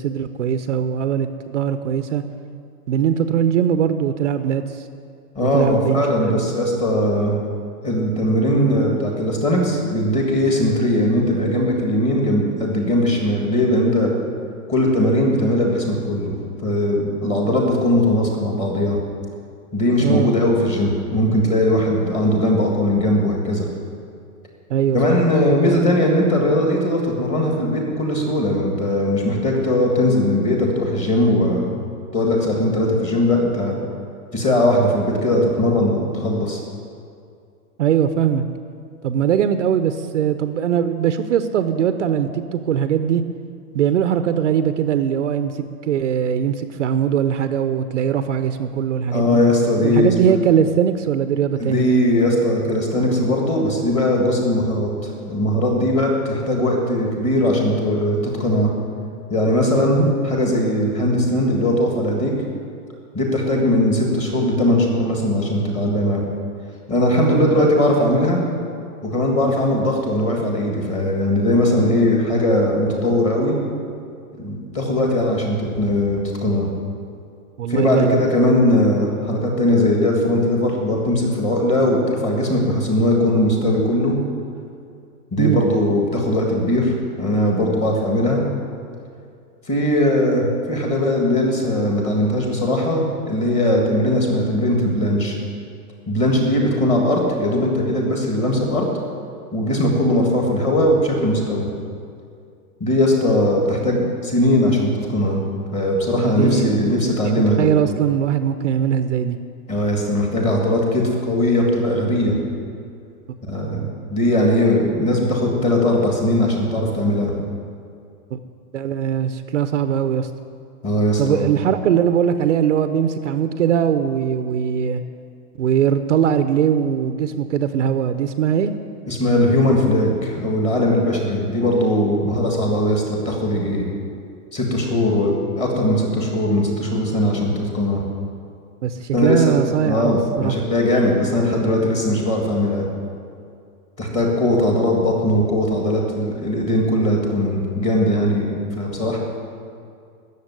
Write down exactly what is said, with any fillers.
صدر كويسة وعضلة ضهر كويسة بإن أنت تروح الجيم برضه وتلعب لاتس اه وتلعب هو بنش فعلا، وكده. بس يا اسطى التمرين بتاع الكاليستانكس بيديك ايه سيمترية، ان انت تبقى جنبك اليمين جنب قد الجنب الشمال. ليه؟ لان انت كل التمارين بتعملها بجسمك كله، فالعضلات بتكون متناسقة مع بعضيها. دي مش اه موجودة قوي في الجيم، ممكن تلاقي واحد عنده جنب أقوى من جنب وهكذا. أيوه كمان صح. ميزة تانية إن أنت الرياضة دي تقدر تتمرنها في البيت بكل سهولة. ما أنت مش محتاج تقعد تنزل من بيتك تروح الجيم وتقعد لك ساعتين تلاتة في الجيم، لا أنت في ساعة واحدة في البيت كده تتمرن وتخلص. أيوه فاهمك. طب ما ده جامد قوي، بس طب أنا بشوف يا اسطى فيديوهات على التيك توك والحاجات دي بيعملوا حركات غريبة كده، اللي هو يمسك يمسك في عمود ولا حاجة وتلاقيه رفع جسمه كله والحاجات آه دي. يا اسطى دي الحاجات دي هي كاليستانكس ولا دي رياضة تاني؟ دي يا اسطى كاليستانكس برضه، بس دي بقى جزء المهارات. المهارات دي بقى بتحتاج وقت كبير عشان ت- تتقنها. يعني مثلا حاجة زي الهاند ستاند اللي هو تقف على ايديك، دي بتحتاج من ست شهور لثمان شهور مثلا عشان تتعلمها. انا الحمد لله دلوقتي بعرف اعملها، وكمان بعرف اعمل ضغط وانا واقف على ايدي. فيعني دي مثلا ايه حاجة متطورة قوي، تاخد وقت يعني عشان تت- تتقنها. في والله بعد جامد. كده كمان آه، حركات تانية زي اللي هي الفرونت ليفر، اللي هو بتمسك في العقلة وبترفع جسمك بحيث إن هو يكون مستوي كله. دي امم برضو بتاخد وقت كبير، أنا برضو بعرف أعملها. في آه، في حاجة بقى اللي هي لسه ما اتعلمتهاش بصراحة، اللي هي تمرين اسمها تمرينة البلانش. البلانش دي بتكون على الأرض، يا دوب أنت إيدك بس اللي لامسة الأرض، وجسمك كله مرفوع في الهواء وبشكل مستوي. دي يا اسطى بتحتاج سنين عشان تتقنها، فبصراحة أنا دي نفسي نفسي مش أتعلمها دي. متخيل اصلا الواحد ممكن يعملها ازاي دي. اه بس محتاجة عضلات كتف قوية بطريقة غبية. دي يعني ايه الناس بتاخد تلات أربع سنين عشان تعرف تعملها. لا لا شكلها صعب قوي يا اسطى. اه يا طب اسطى. الحركه اللي انا بقول لك عليها، اللي هو بيمسك عمود كده وي... وي... ويطلع رجليه وجسمه كده في الهواء، دي اسمها ايه؟ اسمها الهيومن فلاج أو العالم البشري. دي برضه مهارة صعبة أوي يا اسطى، بتاخد يجي ست شهور، أكتر من ست شهور، من ست شهور لسنة عشان تتقنها. بس بس أنا شكلها لسه صايع قوي اه الصراحه. شكلها جامد، بس أنا لحد دلوقتي لسه مش بعرف أعملها. تحتاج قوة عضلات بطن وقوة عضلات الإيدين كلها تكون جامدة يعني، فبصراحة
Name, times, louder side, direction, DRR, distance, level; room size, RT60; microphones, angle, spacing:
voice 1, 0.0-2.2 2.9-4.8 5.4-6.5 20.0-20.3 24.7-25.2 37.8-38.5 39.0-43.2 43.7-49.4 49.8-51.9 59.9-60.2 67.1-67.7 68.0-68.2 77.6-78.2 85.4-85.6 106.2-107.0 107.6-109.4 118.3-118.4 118.7-120.3 121.2-125.0 125.6-128.7 138.8-140.5 144.6-144.7, right 9 dB, 50° right, 9 dB, 0.7 m, -20 dB
voice 2, 5.3-7.3 7.8-14.1 14.7-16.3 16.6-19.0 19.7-23.7 24.9-31.7 32.1-33.8 34.3-36.6 49.1-50.4 51.6-58.7 59.3-62.3 63.1-66.2 66.9-68.4 69.0-73.5 74.4-76.7 77.7-84.2 85.3-88.4 89.7-95.3 96.1-98.9 99.5-101.7 102.8-105.4 105.7-107.7 109.7-112.4 113.4-113.8 114.1-117.3 120.8-121.6 129.1-133.8 134.5-138.0 139.1-139.5 139.8-142.9 144.0-149.2, left 1 dB, 15° left, 0 dB, 1.6 m, -19 dB
13.0 x 6.9 x 9.5 m, 2.3 s
hypercardioid pair, 165°, 46 cm